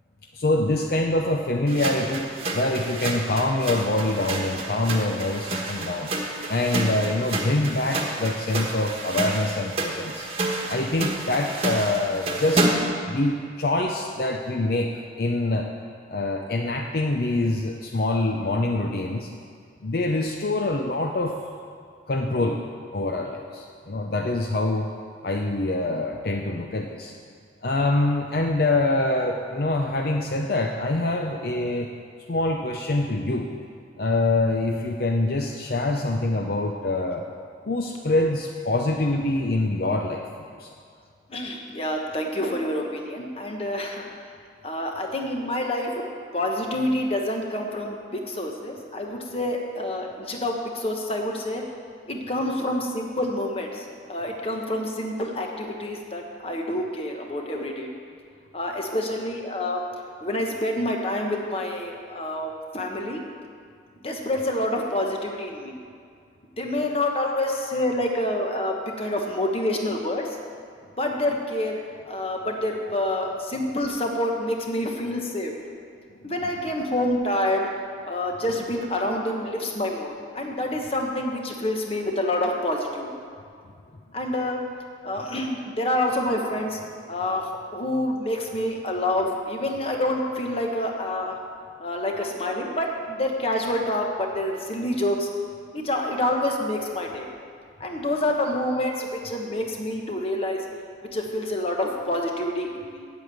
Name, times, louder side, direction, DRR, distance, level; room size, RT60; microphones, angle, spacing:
voice 1, 0.3-6.1 6.5-10.3 10.7-12.6 13.0-15.7 16.1-19.3 19.8-21.4 22.1-22.6 22.9-24.9 25.2-27.1 27.6-31.9 32.3-33.5 34.0-37.2 37.7-40.3 40.6-40.7 76.2-76.3, left 2 dB, 55° left, 2 dB, 0.6 m, -25 dB
sound 1, 1.7-13.0, right 2 dB, 35° right, 1.3 m, -29 dB
voice 2, 41.3-44.1 44.6-46.0 46.3-51.6 52.1-57.9 58.5-59.8 60.2-63.2 64.0-65.8 66.6-70.3 71.0-75.5 76.2-77.7 78.1-83.1 84.1-84.6 85.0-86.8 87.1-91.4 91.8-95.3 95.7-97.3 97.8-100.6 101.1-103.1, left 1 dB, 30° left, 2 dB, 1.2 m, -27 dB
8.2 x 7.9 x 9.0 m, 2.2 s
head